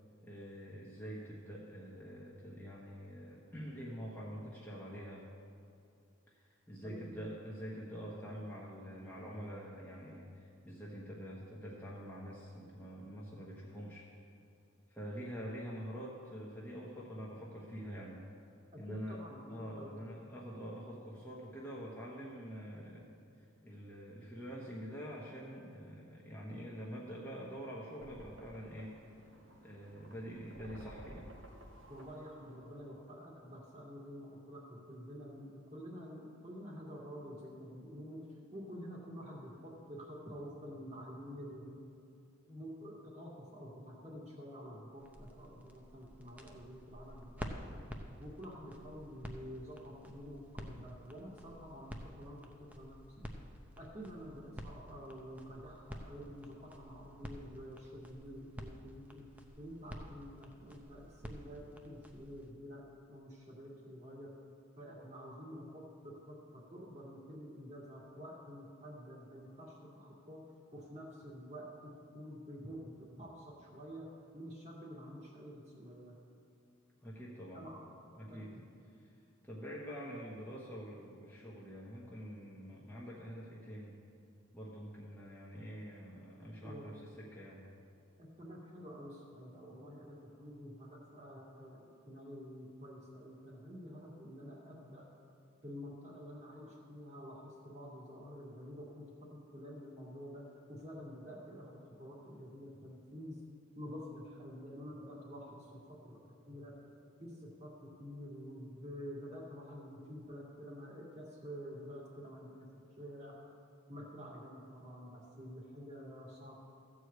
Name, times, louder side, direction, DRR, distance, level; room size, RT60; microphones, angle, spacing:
voice 1, 0.2-5.3 6.3-14.1 14.9-18.2 18.8-23.1 23.4-29.2 29.6-31.3 77.0-77.7 78.2-78.5 79.0-79.2 79.4-84.0 84.5-87.7, equal, 10° left, -5 dB, 1.1 m, -46 dB
voice 2, 6.8-7.2 18.7-19.9 31.9-38.2 38.5-41.8 42.5-47.8 48.2-53.0 53.8-59.2 59.6-64.3 64.8-70.4 70.7-74.1 74.3-76.2 77.5-77.9 78.3-78.7 86.6-86.9 88.2-95.1 95.6-103.4 103.7-106.9 107.2-112.7 113.0-113.4 113.9-116.6, equal, 30° right, -3 dB, 2.2 m, -49 dB
sound 1, 28.0-33.0, right 1 dB, 60° right, 1.3 m, -55 dB
sound 2, 45.0-62.5, equal, 5° right, 0.6 m, -50 dB
14.5 x 4.8 x 8.0 m, 2.6 s
head